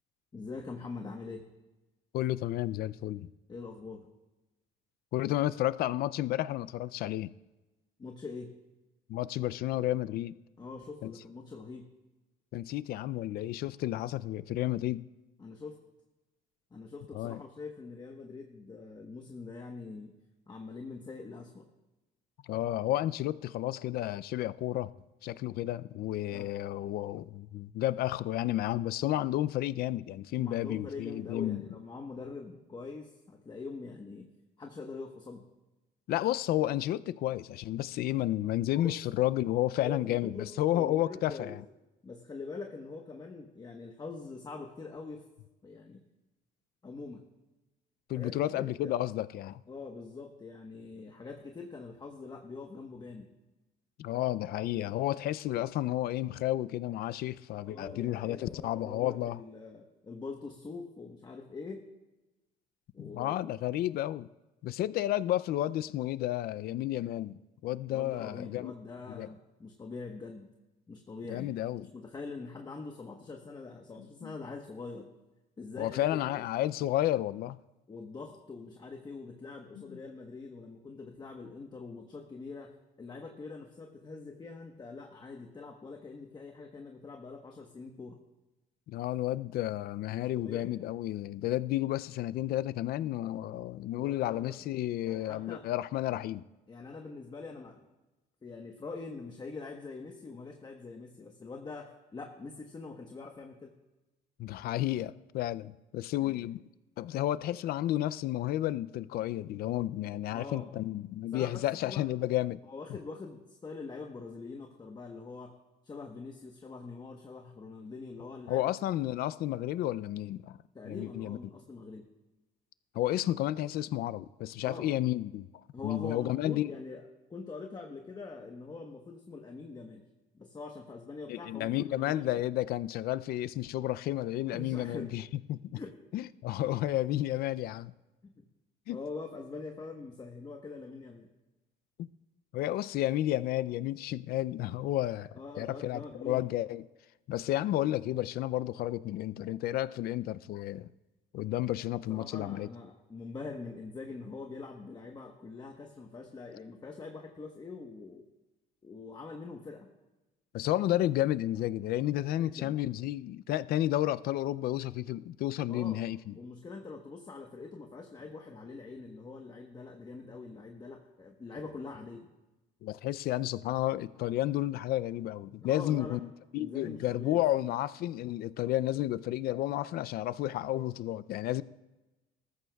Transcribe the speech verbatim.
ازيك يا محمد عامل ايه؟ كله تمام زي الفل. ايه الاخبار؟ كله تمام. اتفرجت على الماتش امبارح ولا ما اتفرجتش عليه؟ ماتش ايه؟ ماتش برشلونة وريال مدريد. اه شفته، ده كان نسيت. ماتش رهيب. نسيت يا عم ولا ايه؟ شفت اللي حصل في في ريال مدريد؟ انا شفت انا شفت اه. بصراحة وشايف ان ريال مدريد آه، الموسم ده يعني عمالين من سيء لأسوأ. اه هو انشيلوتي خلاص كده شبع كوره شكله كده و... اه و- وجاب اخره يعني معاهم، بس هم عندهم فريق جامد يعني، في هم مبابي عندهم فريق وفي جامد قوي، يعني ديم. لو معاهم مدرب كويس هتلاقيهم يعني محدش هيقدر يقف قصادهم. لا بص، هو انشيلوتي كويس عشان بس ايه ما ما نزلمش في بص، الراجل، وهو هو فعلا في جامد بس بص هو هو هو مدرب اكتفى كويس، يعني. بس خلي بالك ان هو كمان يعني الحظ ساعده كتير قوي في يعني عموما في حاجات البطولات قبل كده كتير. قصدك يعني. اه بالظبط، يعني حاجات كتير كان الحظ لا بيقف جنبه جامد. اه ده حقيقة، هو تحس بال- اصلا ان هو ايه مخاوي كده معاه شيخ اه فبيعدي دي له الحاجات حقيقة، الصعبة، اه ويقول لك والله. ال- البلطو الصوف ومش عارف ايه اه و... ده غريب قوي. بس انت ايه رايك بقى في الواد اسمه ايه ده، يمين يامال الواد ده؟ الواد ده رهيب، جامد. الواد ده مش طبيعي بجد، مش طبيعي. جامد قوي. مش متخيل ان حد عنده سبعتاشر سنة، ده سبعتاشر سنة ده عيل صغير ازاي هو فعلا عي- قد. عيل صغير والله. والضغط ومش عارف ايه، وبتلعب قصاد ريال مدريد، ولما كنت بتلعب الانتر وماتشات كبيره اللعيبه الكبيره نفسها بتتهز فيها، انت لا عادي بتلعب ولا كأن في اي حاجه، كأنك بتلعب بقالك عشر سنين كوره. اه الواد مش مهاري طبيعي. وجامد قوي، ده ده اديله بس سنتين ثلاثة كمان ونقول الواد على ميسي. الله- حتى يا رحمن يا رحيم. يعني انا بالنسبه لي انا ما يعني في رايي ان مش هيجي لعيب زي ميسي، وما جاش لعيب زي ميسي، بس الواد ده لا، ميسي في سنه ما كانش بيعرف يعمل كده. ده حقيقة فعلا، بس هو بس هو تحس انه عنده نفس الموهبة التلقائية دي، اللي هو يعني عارف انت اه ما بس انا بيحزقش حاسس عشان هو يبقى جامد. هو واخد واخد ستايل اللعيبه البرازيليين اكتر بقى، اللي هو شبه فينيسيوس، شبه نيمار، شبه رونالدينيو، اللي هو هو اللعيبه اصلا من الاصل مغربي ولا منين؟ تقريبا يمين اه من يمين. اصل مغربي. هو اسمه كمان تحس اسمه عربي، بس مش عارف ايه اه يمين دي. هو مين هو هو جمال المفروض دي؟ يعني كنت قريتها قبل كده ان هو المفروض اسمه الامين جمال، بس هو عشان في اسبانيا وبتاع فهو الامين المفروض جمال ده امين. ايه؟ ده كان شغال في اسم شبرا خيمه، ده ايه مش الامين جمال عارف. دي؟ هو يمين يمال يا عم. فهو بقى في اسبانيا فاهم مسهلوها كده لامين يامال. هو بص، يمين يمال يمين شمال هو اه يعرف الواد ده يلعب كوره، الواد رهيب. جاي. بس يا عم بقول لك ايه، برشلونه برضو خرجت من الانتر، انت ايه رايك في الانتر في قدام برشلونه في الماتش بصراحه اللي انا عملته؟ انا منبهر من انزاجي ان هو بيلعب بلعيبه كلها كسر، ما فيهاش لا يعني ما فيهاش لعيب واحد كلاس ايه و... وعمل منهم فرقه. بس هو مدرب جامد انزاجي ده، لان ده تاني جدا. تشامبيونز ليج، تا- تاني دوري ابطال اوروبا يوصل فيه في توصل اه للنهائي فيه. والمشكله انت لو تبص على فرقته ما فيهاش لعيب واحد عليه العين، اللي هو اللعيب ده لا ده جامد قوي، اللعيب ده لا، اللعيبه كلها عاديه. بتحس يعني سبحان الله الطليان دول حاجه غريبه قوي، اه لازم لا يكون لا فريق انزاجي مش جربوع طبيعي. ومعفن. الطليان لازم يبقى فريق جربوع ومعفن عشان يعرفوا يحققوا بطولات يعني، لازم.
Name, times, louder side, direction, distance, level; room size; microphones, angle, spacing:
voice 1, 0.3-1.4 3.5-4.1 8.0-8.5 10.6-11.9 15.4-15.8 16.7-20.1 20.5-21.7 26.3-26.5 30.4-34.3 34.6-35.5 38.8-39.0 39.8-41.6 42.0-45.2 45.6-46.0 46.8-47.3 48.1-48.9 49.7-53.3 57.6-61.9 62.9-63.4 67.9-70.5 70.9-75.1 75.6-76.2 77.9-88.2 90.2-90.7 93.9-94.5 95.0-95.7 96.7-97.8 98.4-103.7 106.2-106.5 110.3-110.7 111.3-112.1 112.7-115.5 115.8-118.7 120.7-122.1 124.6-124.9 125.7-127.0 127.3-130.0 130.3-132.3 134.5-135.1 135.7-135.9 138.9-141.3 145.3-146.5 152.1-158.2 158.8-159.9 162.4-162.8 165.7-166.0 166.4-172.3 175.6-176.2 176.5-177.4, left 4 dB, 25° left, 1.1 m, -44 dB
voice 2, 2.1-3.3 5.1-7.3 9.1-10.3 11.0-11.1 12.5-15.0 17.1-17.4 22.4-24.9 25.2-31.6 36.1-41.6 48.1-49.6 54.0-59.4 63.0-64.3 64.6-68.7 69.2-69.3 71.3-71.9 74.2-74.3 75.8-77.6 88.9-96.4 104.4-106.6 107.0-112.6 118.5-120.6 120.8-121.4 122.9-125.5 125.8-126.7 131.3-135.2 135.5-135.8 136.1-137.9 138.9-139.0 142.5-146.8 147.3-150.9 151.3-152.7 160.5-166.3 172.8-176.3 176.5-181.6, left 14 dB, 65° left, 0.4 m, -31 dB
19.5 x 14.5 x 2.3 m
cardioid pair, 110°, 17 cm